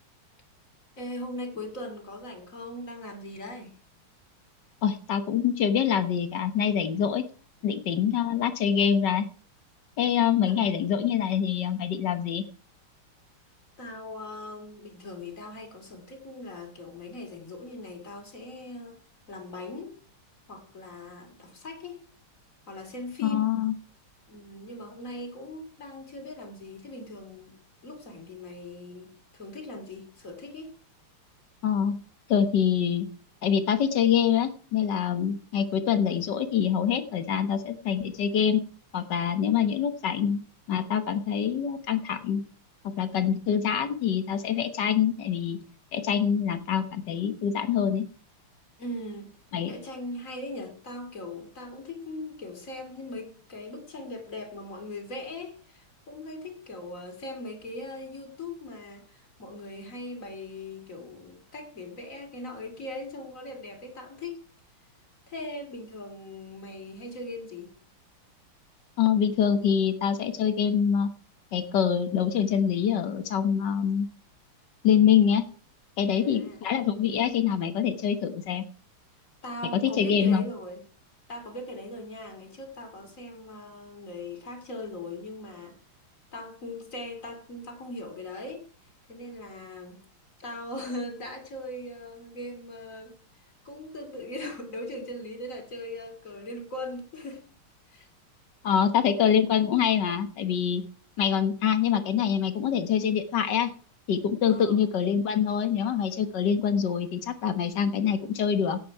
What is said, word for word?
Ê, hôm nay cuối tuần có rảnh không? Đang làm gì đấy? Ôi, tao cũng chưa biết làm gì cả, nay rảnh rỗi, định tính uh, lát chơi game ra. Thế uh, mấy ngày rảnh rỗi như này thì uh, mày định làm gì? Tao ờ, bình thường thì tao hay có sở thích là kiểu mấy ngày rảnh rỗi như này tao sẽ làm bánh hoặc là đọc sách ấy, hoặc là xem Ờ, phim. Ừ, nhưng mà hôm nay cũng đang chưa biết làm gì. Thế bình thường lúc rảnh thì mày thường thích làm gì? Sở thích ấy? ờ, Tôi thì tại vì tao thích chơi game đấy, nên là ngày cuối tuần rảnh rỗi thì hầu hết thời gian tao sẽ dành để chơi game, hoặc là nếu mà những lúc rảnh mà tao cảm thấy căng thẳng hoặc là cần thư giãn thì tao sẽ vẽ tranh, tại vì vẽ tranh làm tao cảm thấy thư giãn hơn ấy. Ừ, vẽ Mày tranh hay đấy nhỉ. Tao kiểu tao cũng thích kiểu xem những mấy cái bức tranh đẹp đẹp mà mọi người vẽ ấy. Cũng hay thích kiểu ờ, xem mấy cái ờ, YouTube mà mọi người hay bày kiểu cách để vẽ cái nọ cái kia ấy, trông nó đẹp đẹp ấy, tao cũng thích. Thế bình thường mày hay chơi game gì? Ờ, bình thường thì tao sẽ chơi game ờ, cái cờ đấu trường chân lý ở trong um, liên minh nhé. Cái đấy À, thì khá là thú vị á, khi nào mày có thể chơi thử xem. Mày có tao thích có chơi biết cái game đấy không? rồi. Tao có biết cái đấy rồi nha. Ngày trước tao có xem ờ, người khác chơi rồi nhưng mà tao xem tao tao không hiểu cái đấy. Thế nên là tao đã chơi ờ, game ờ, cũng tương tự như đấu trường chân lý, đấy là chơi ờ, cờ liên quân. Ờ, tao thấy cờ liên quân cũng hay mà, tại vì mày còn à nhưng mà cái này mày cũng có thể chơi trên điện thoại á, thì cũng tương tự Ờ, như cờ liên quân thôi. Nếu mà mày chơi cờ liên quân rồi thì chắc là mày sang cái này cũng chơi được.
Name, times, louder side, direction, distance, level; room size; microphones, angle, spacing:
voice 1, 1.0-3.7 13.8-19.0 19.3-20.0 20.5-22.1 22.7-23.5 24.3-27.6 27.8-30.8 48.8-49.4 49.7-64.4 65.3-67.7 76.1-76.6 79.4-80.8 81.3-85.8 86.3-90.0 90.4-97.4 97.9-98.1 104.5-104.8, left 1 dB, 35° left, 3.0 m, -40 dB
voice 2, 4.8-7.3 7.6-9.3 10.0-12.4 23.2-23.7 31.6-32.0 32.3-33.1 33.4-38.6 38.9-40.4 40.7-42.4 42.8-45.6 45.9-48.1 49.5-49.7 69.0-71.1 71.5-74.1 74.8-75.4 76.0-78.6 79.7-80.4 98.6-100.8 101.2-103.7 104.1-108.8, left 8 dB, 55° left, 1.8 m, -25 dB
16.5 x 8.6 x 4.7 m
omnidirectional pair, 2.4 m